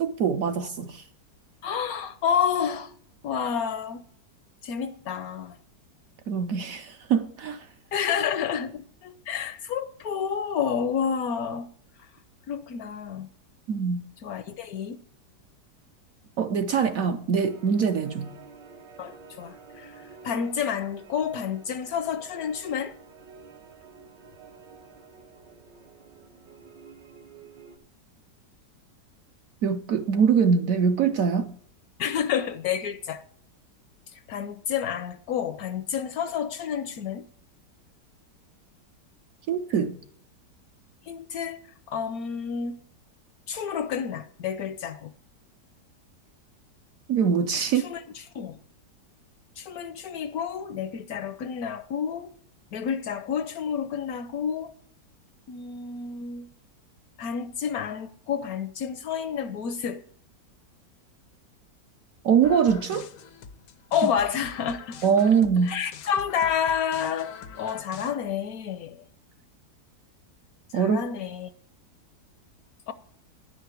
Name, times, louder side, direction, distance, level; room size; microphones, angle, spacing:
voice 1, 0.0-1.0 6.3-7.7 13.7-14.0 16.4-18.3 29.6-31.5 39.5-39.9 47.1-47.9 62.2-63.1 65.0-65.7 70.7-71.0, right 6 dB, 65° right, 0.9 m, -23 dB
voice 2, 1.6-2.9 3.2-4.0 4.6-5.6 7.9-11.7 12.5-13.3 14.2-15.0 19.0-19.9 20.2-22.9 32.0-33.2 34.3-37.2 41.1-41.6 41.9-42.8 43.5-45.1 47.8-48.6 49.6-52.3 52.7-54.7 55.5-56.5 57.2-60.0 63.9-65.0 65.7-69.0 70.7-71.5 72.9-73.0, left 7 dB, 70° left, 0.9 m, -29 dB
sound 1, 17.4-27.8, right 5 dB, 85° right, 2.1 m, -50 dB
sound 2, 62.4-68.2, left 7 dB, 90° left, 1.4 m, -44 dB
10.5 x 5.8 x 8.1 m
omnidirectional pair, 1.9 m